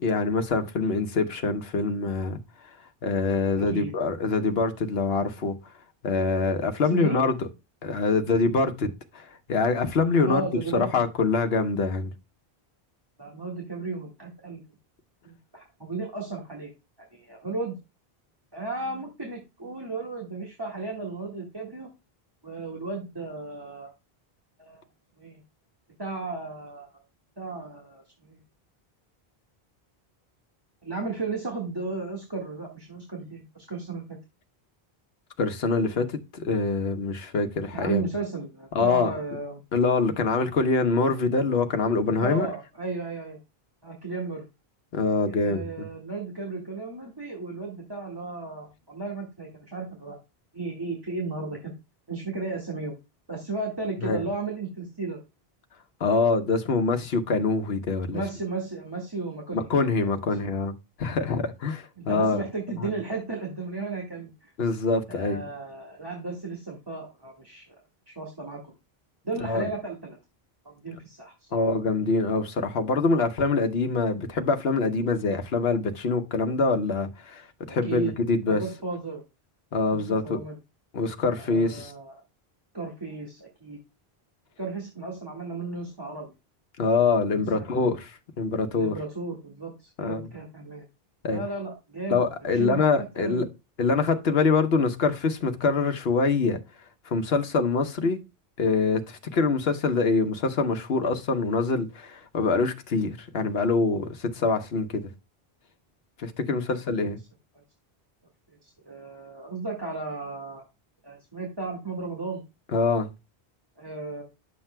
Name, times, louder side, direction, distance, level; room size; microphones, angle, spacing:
voice 1, 0.0-2.4 3.0-5.6 6.0-7.5 7.8-10.5 10.7-12.1 35.4-38.0 38.7-39.1 39.7-42.5 44.9-45.6 54.0-54.3 56.0-58.2 59.5-60.7 61.0-62.4 64.6-65.4 69.4-69.6 71.5-78.6 79.7-80.4 80.9-81.9 86.8-89.0 90.0-90.3 91.2-91.4 92.1-93.5 93.8-96.6 97.1-98.2 98.6-105.1 106.2-107.2 112.7-113.1, left 4 dB, 75° left, 1.2 m, -25 dB
voice 2, 10.2-11.0 13.2-14.6 15.2-16.7 17.1-17.8 18.5-21.9 22.4-23.9 24.6-24.8 25.2-25.4 26.0-26.9 27.4-28.4 30.8-34.2 37.7-39.6 42.2-43.4 43.8-44.4 45.3-50.2 50.5-51.7 52.1-53.0 53.3-55.2 58.1-59.7 60.0-60.1 61.1-61.4 62.0-64.5 65.1-67.7 68.1-68.7 69.2-70.2 70.7-71.6 77.8-78.2 78.5-79.2 79.9-80.6 81.4-82.2 82.7-83.8 84.6-86.3 87.5-87.9 88.7-90.8 91.3-92.2 92.5-93.5 108.5-110.6 111.0-112.4 113.8-114.2, right 3 dB, 25° right, 1.7 m, -34 dB
10.5 x 7.4 x 2.2 m
omnidirectional pair, 1.0 m